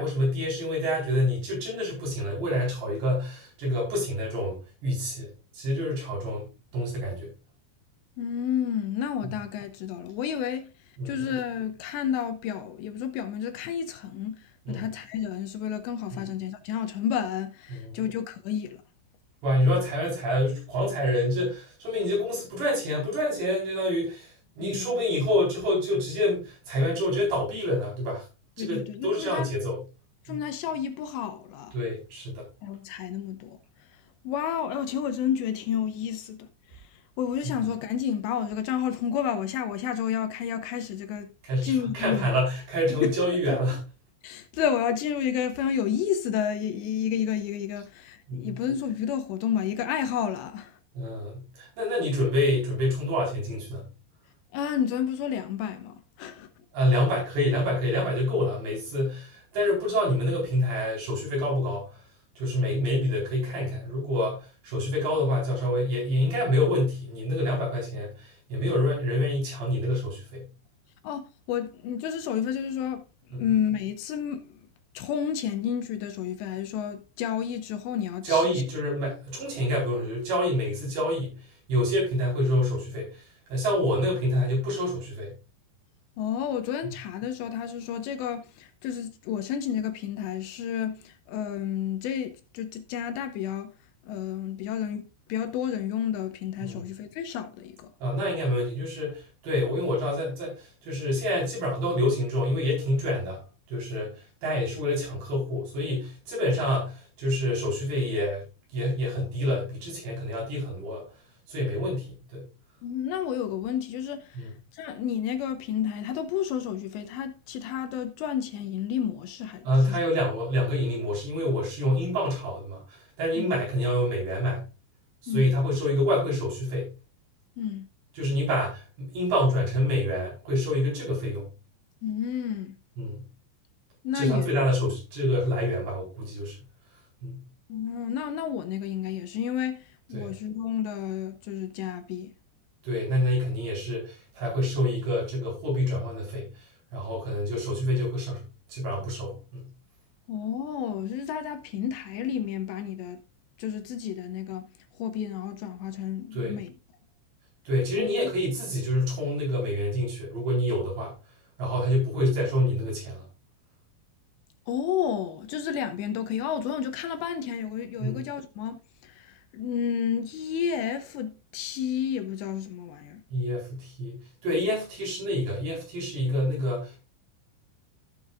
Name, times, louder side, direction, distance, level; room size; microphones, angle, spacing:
voice 1, 0.0-5.3 5.5-6.5 6.7-7.3 9.2-9.3 11.0-11.3 14.7-14.8 16.2-16.3 17.7-18.0 19.4-28.2 28.6-29.8 30.3-30.4 31.7-32.5 41.4-43.8 48.3-48.6 50.9-53.9 56.7-61.9 62.4-70.5 73.3-73.4 78.2-81.3 81.7-83.2 83.5-85.3 96.6-96.8 98.0-103.4 103.7-104.1 104.4-108.4 108.7-111.0 111.5-112.5 114.3-114.5 119.6-124.6 125.2-126.9 128.2-131.5 133.0-133.2 134.1-136.6 137.2-137.4 140.1-140.3 142.8-146.5 146.9-148.4 148.7-149.7 156.3-156.6 157.7-161.1 161.6-163.3 168.0-168.2 173.3-177.1, left 1 dB, 65° right, 6.5 m, -27 dB
voice 2, 8.2-10.7 11.1-18.8 24.6-24.9 28.6-29.5 30.3-31.7 32.6-33.6 34.2-41.3 41.6-42.3 43.0-43.1 44.2-50.8 54.5-56.5 71.0-73.1 73.4-74.5 74.9-78.6 86.2-93.7 94.1-97.9 112.8-120.0 123.4-123.6 125.3-125.5 127.6-127.9 132.0-132.8 134.0-134.5 137.7-142.3 150.3-153.2 153.6-154.7 155.0-156.7 158.0-158.3 164.7-173.2, left 9 dB, 80° left, 2.7 m, -31 dB
15.5 x 6.3 x 2.5 m
omnidirectional pair, 5.3 m